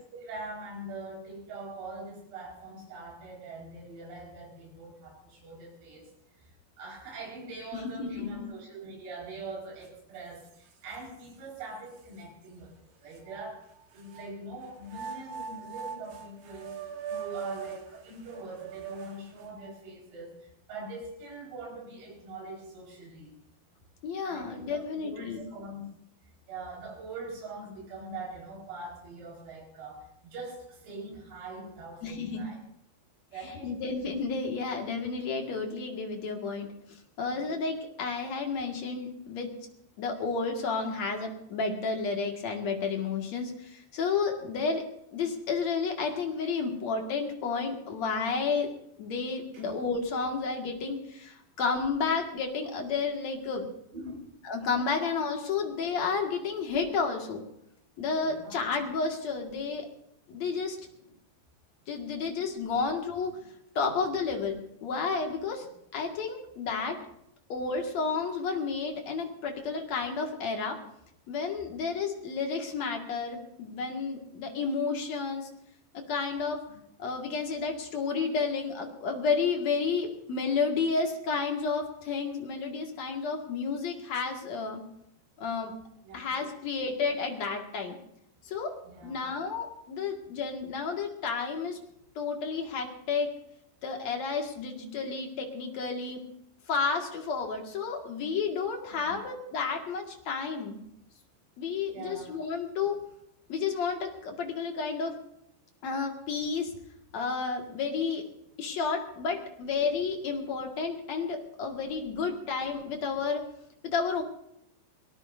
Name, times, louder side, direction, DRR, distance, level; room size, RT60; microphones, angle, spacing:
voice 1, 0.0-6.1 6.8-10.4 10.8-13.6 13.9-16.7 17.1-23.3 24.3-25.8 26.5-32.6 33.3-33.7 37.2-37.5 49.5-49.6 53.9-54.2 58.3-58.6 76.7-76.8 86.0-86.4 88.8-89.2 98.9-99.2 101.9-102.4, right 2 dB, 80° right, -2 dB, 7.0 m, -43 dB
voice 2, 8.0-8.3 24.0-25.4 32.0-32.4 33.6-39.5 40.0-44.8 45.1-48.7 49.0-53.7 54.4-57.4 58.0-59.9 60.3-60.8 61.9-63.4 63.8-65.7 65.9-67.0 67.5-70.8 71.3-75.5 75.9-76.6 77.0-84.8 85.4-85.7 86.1-88.0 88.4-88.7 89.0-91.8 92.2-93.3 93.8-96.2 96.7-100.8 101.6-103.0 103.5-105.2 105.8-106.7 107.1-108.2 108.6-113.4 113.8-114.2, left 5 dB, 50° left, 2 dB, 2.7 m, -31 dB
sound 1, 9.8-9.9 10.4-11.3 12.0-12.1 13.1-14.3 14.9-19.8, right 7 dB, 60° right, 3.6 m, -41 dB
24.0 x 18.5 x 2.7 m, 0.76 s
omnidirectional pair, 4.8 m